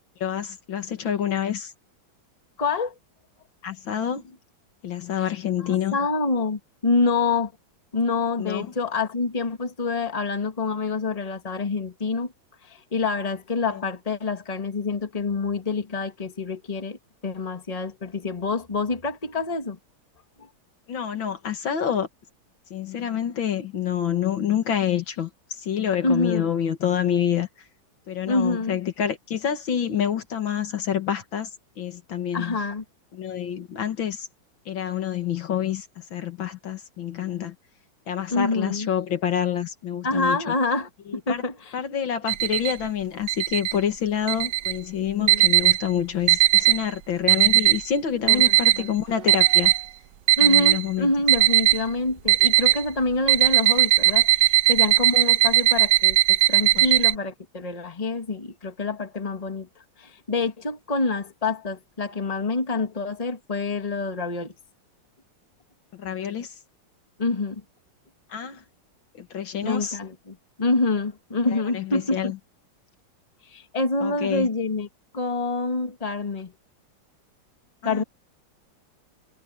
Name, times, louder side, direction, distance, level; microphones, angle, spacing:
voice 1, 0.2-1.7 3.6-4.4 4.8-6.0 8.4-8.7 13.7-13.8 20.9-22.1 22.7-27.5 28.1-31.5 31.8-32.6 33.1-34.3 34.7-35.9 36.1-37.6 38.1-40.5 41.1-41.4 41.7-49.7 50.4-51.1 56.7-56.8 65.9-66.5 68.3-68.6 69.1-70.0 71.7-72.4 74.0-74.5 77.8-78.0, left 9 dB, 65° left, 2.2 m, -27 dB
voice 2, 2.6-2.9 5.2-7.5 7.9-12.3 12.7-17.0 17.2-19.8 26.0-26.5 28.3-28.8 32.3-32.8 38.3-38.9 40.0-41.7 45.2-45.5 48.2-48.9 50.4-59.7 60.0-64.5 67.2-67.6 69.6-72.3 73.5-74.9 75.1-76.5 77.8-78.0, left 3 dB, 20° left, 1.8 m, -26 dB
sound 1, 42.3-42.7 43.3-43.7 44.3-44.7 45.3-45.8 46.3-46.8 47.3-47.8 48.3-48.8 49.3-49.8 50.3-50.8 51.3-51.8 52.3-52.8 53.3-57.1, right 16 dB, 65° right, 1.2 m, -18 dB
omnidirectional pair, 2.3 m